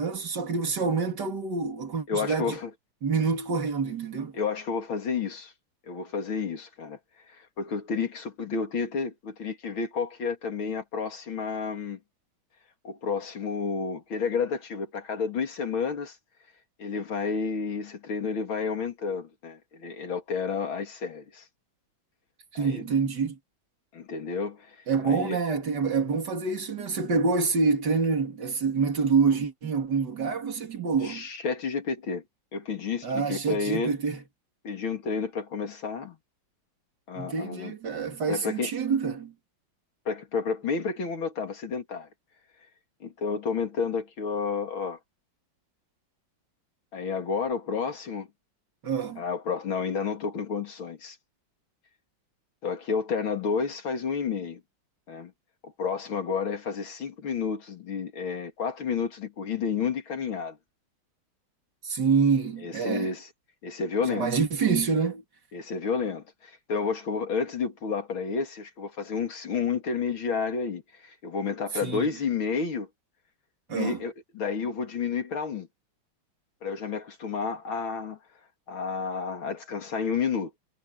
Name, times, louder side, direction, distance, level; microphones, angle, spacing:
voice 1, 0.0-2.6 3.0-4.4 22.5-23.4 24.9-31.2 33.0-34.2 37.2-39.3 48.8-49.2 61.8-63.1 64.1-65.2 71.8-72.1 73.7-74.0, right 5 dB, 55° right, 3.2 m, -26 dB
voice 2, 2.1-2.7 4.3-5.5 5.9-7.0 7.3-12.0 12.8-16.2 16.8-21.5 22.6-22.8 23.9-25.4 31.0-32.2 32.5-34.0 34.6-36.2 37.1-37.7 38.3-38.7 40.1-42.1 43.0-45.0 46.9-48.3 49.2-51.2 52.6-54.6 55.1-55.3 55.6-60.6 62.6-63.3 63.6-64.3 65.5-72.9 73.7-75.7 76.6-78.2 78.7-80.6, left 5 dB, 85° left, 3.4 m, -31 dB
omnidirectional pair, 2.2 m